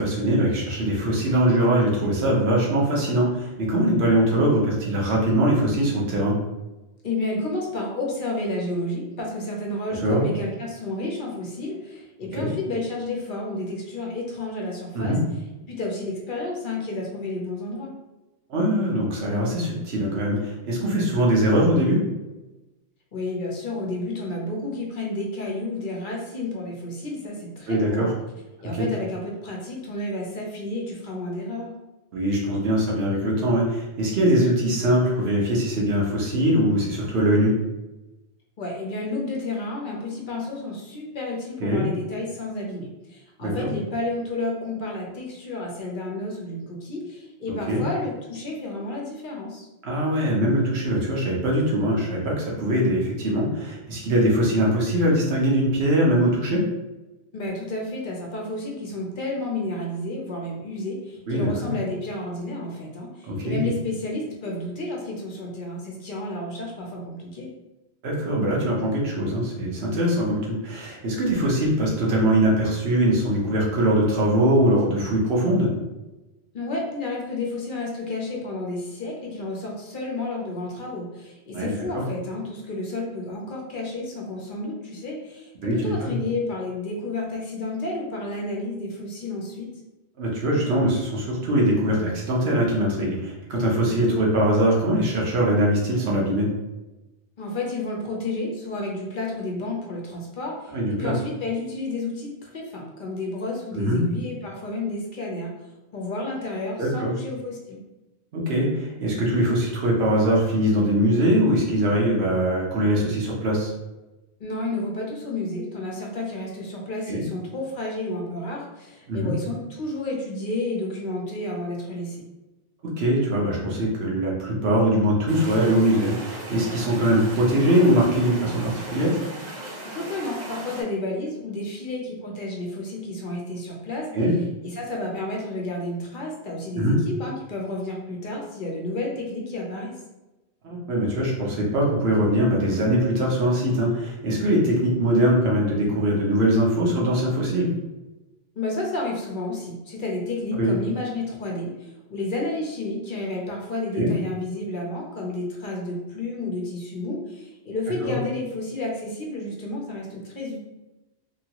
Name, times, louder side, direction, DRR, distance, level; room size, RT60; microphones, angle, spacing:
voice 1, 0.0-6.3 10.0-10.2 12.3-12.5 14.9-15.2 18.5-22.0 27.7-28.1 28.7-28.9 32.1-37.5 41.6-41.8 43.4-43.7 47.5-47.8 49.8-56.6 61.3-61.7 63.3-63.7 68.0-75.7 81.5-82.0 85.6-86.2 90.2-96.5 100.7-101.1 103.7-104.0 106.8-107.1 108.3-113.7 117.1-117.2 119.1-119.3 123.0-129.2 134.1-134.3 136.7-136.9 140.9-147.7 150.6-150.7 154.0-154.1 158.0-158.1, right 1 dB, 70° right, -3 dB, 1.1 m, -22 dB
voice 2, 7.0-15.2 15.6-17.9 23.1-28.2 28.6-31.7 38.6-49.7 57.3-67.5 76.5-89.7 97.4-105.5 105.9-107.8 114.4-122.2 129.9-134.1 134.6-139.9 148.6-160.6, left 2 dB, 55° left, -1 dB, 0.8 m, -31 dB
sound 1, 125.3-130.8, right 2 dB, 45° right, 0.7 m, -37 dB
3.0 x 2.7 x 2.9 m, 1.0 s
omnidirectional pair, 1.1 m